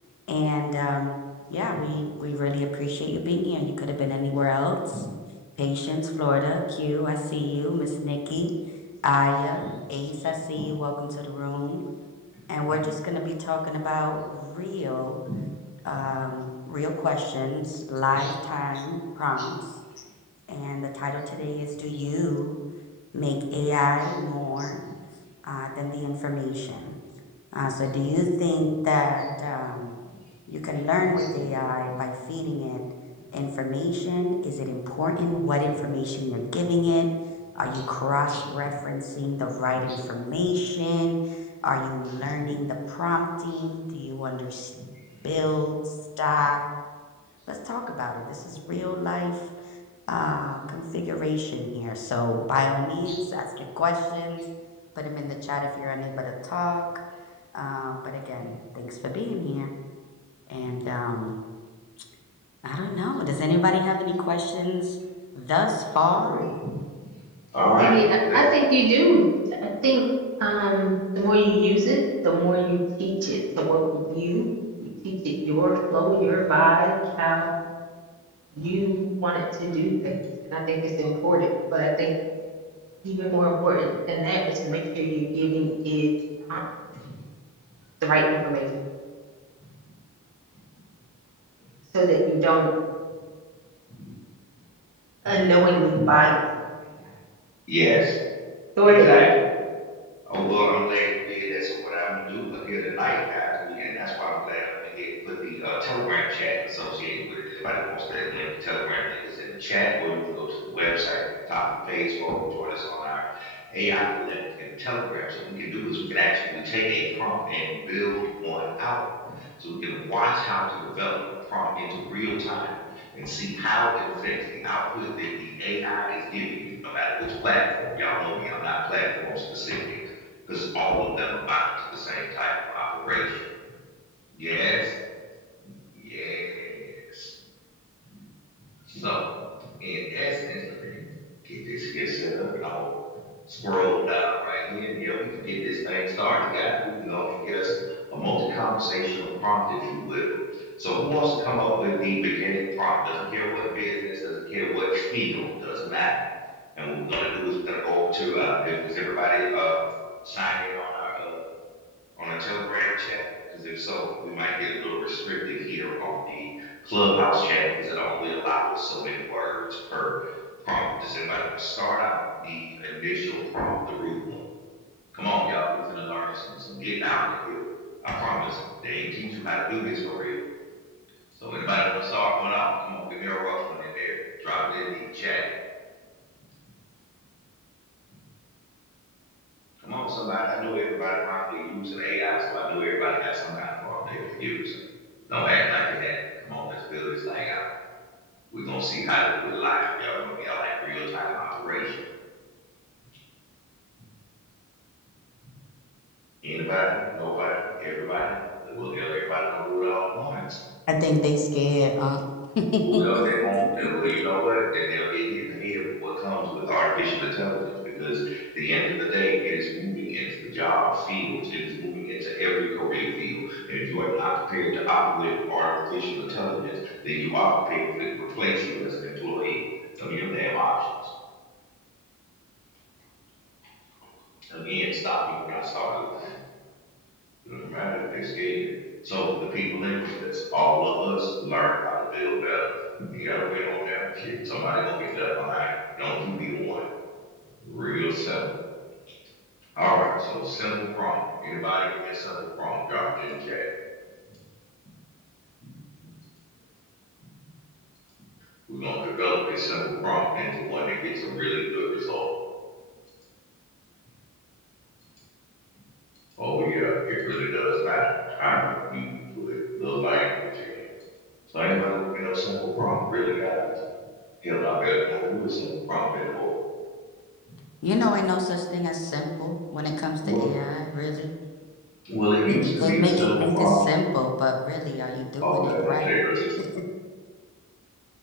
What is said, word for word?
And um, yeah, we, we really appreciate you being here. You could have been anywhere else. Patience, Florida, Q, I see you. Miss Nikki, Aya, Ace, I see you. Welcome to the room. And we're just going to be talking about real, um, real questions, lifetime prompts. And the title today is, do you make A I more uh, than the information? Uh, so do you think that um, you can learn with A I by feeding it information? Is it important what information you're giving it? Are you cross-referencing the right information? Are you learning the prompting? Do you understand build, stop? Let's talk about it. This is real life uh, configuration here. So by all means, ask your questions. Put them in the chat if you're unable to talk. Uh, but again, thanks for being here. And um, I don't know. Does anybody have any questions thus far? All right. I mean, I think you do. I think um, the more you use it, the more you teach it. The more you, you teach it your flow, your vibe, how you want it to do things. And I think it's important. But I think even more important than that is to make sure you're giving it um, the right information, so that you don't unknowingly bias. Yes, so exactly. Although I'm glad to hear that's what I'm gonna do here tonight, guys, and that's why I'm glad I went ahead and put the uh, Telegram chat associated with it. Anybody wants that link, the Telegram link is in the chat, or you can go to the website at the top of the page, scroll, join us on our A I Collective in the Telegram. So what we can do is we can actually take a prompt and build one out. So we can watch how to develop a prompt into real time and see how it affects the output that the A I is giving you, no matter which platform. Y'all know me, I'm not platform specific, because all of them amount to the same type of operation. Yes, yes. So, in essence, let me get this here set up, and I'm gonna scroll down right here, and yeah, we can get this thing started, guys. We can go and get us a multi-conversational prompt, if you will. So who wants to come up with the beginning prompt? Doesn't care what business, doesn't care what field, doesn't matter. And what we're gonna do is we're gonna go over to, uh, is everybody uh, signed in on our uh, on our Telegram chat? Because if so, we might get a little restricted here on the Clubhouse chat, because it only allows so many words per prompt. Does anybody want to start out the initial prompt, the root one? Come on, y'all, we're gonna learn some, some getting out of here. I promise, they ain't teach you how to do this for real. So anybody want to start one out? Come on, give me a rough one in there. Drop it in the chat. Come on, somebody. I know everybody probably using A I, so I know everybody got some kind of prompt they can use. Don't act like it had. Come on, let's build this thing out. We're gonna see how to do it live. Y'all know me, I like real-time operation. Anybody? Nobody? Everybody? We'll get everybody to do it all at once. I think they scared, huh? Well, they won't do it. You know what? Then they'll get hit in the head with what comes with artificial intelligence, because at the end of the day, it is moving into the job fields. It is moving into every career field. And if you are not prepared to operate with artificial intelligence, then you are prepared to replace you as an employee. Some of your damn options. Again, stop me when I start with that. It doesn't matter if they're scared. So the people in this, all of us learn how to build better. You gotta wait on that shit. Somebody gonna get left behind. Don't you be the one. Real simple. All right, so simple prompt. Anybody give me a simple prompt? Drop it in the chat. We're gonna develop a simple prompt into one that gets a really good result. Oh yeah, it really does matter how you put the language in. So anybody looking at a simple prompt, really guys, hell, I better know who a simple prompt anymore. You know, ain't no such thing as simple when it comes to well, A I, really. Well, it needs to be make it, make it simple, but really, are you doing oh, it right?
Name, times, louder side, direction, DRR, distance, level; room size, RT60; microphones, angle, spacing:
voice 1, 0.3-1.2 1.5-4.8 5.6-8.5 9.0-11.8 12.5-15.2 15.8-19.7 20.5-22.6 23.1-24.8 25.5-27.0 27.5-29.9 30.5-32.8 33.3-37.1 37.5-44.7 45.2-45.8 46.2-46.6 47.5-49.5 50.1-54.4 55.0-56.9 57.5-59.7 60.5-61.4 62.6-65.0 65.3-66.5 210.9-212.2 212.6-213.7 214.0-214.1 277.8-281.3 282.5-286.1, left 3 dB, 75° left, 5 dB, 0.3 m, -27 dB
voice 2, 66.3-66.7 67.5-68.4 78.6-78.7 94.0-94.1 95.9-96.0 97.7-98.2 98.9-99.5 100.3-111.2 111.5-121.2 121.5-130.1 130.5-133.4 134.4-134.9 135.9-137.3 138.9-139.2 139.8-141.0 141.4-142.9 143.5-156.1 156.8-159.8 160.2-161.4 162.2-170.3 170.6-174.4 175.1-177.6 178.0-180.4 181.3-185.5 189.8-194.8 195.3-197.6 198.5-201.9 206.4-208.4 208.6-210.6 212.8-229.6 230.0-230.9 234.5-236.3 237.5-238.7 239.0-242.7 243.0-246.8 247.6-248.4 249.8-253.7 255.6-255.7 258.7-262.2 266.4-270.9 271.5-273.7 274.4-276.5 280.2-280.4 282.0-283.8 285.4-286.5, equal, 35° left, -6 dB, 0.9 m, -27 dB
voice 3, 67.7-70.0 70.4-73.8 74.1-74.5 74.8-77.5 78.6-80.1 80.5-82.1 83.0-86.1 86.5-86.6 88.0-88.6 91.9-92.7 95.2-96.4 98.8-99.3, right 2 dB, 85° right, 0 dB, 0.5 m, -21 dB
3.1 x 2.4 x 2.3 m, 1.5 s
head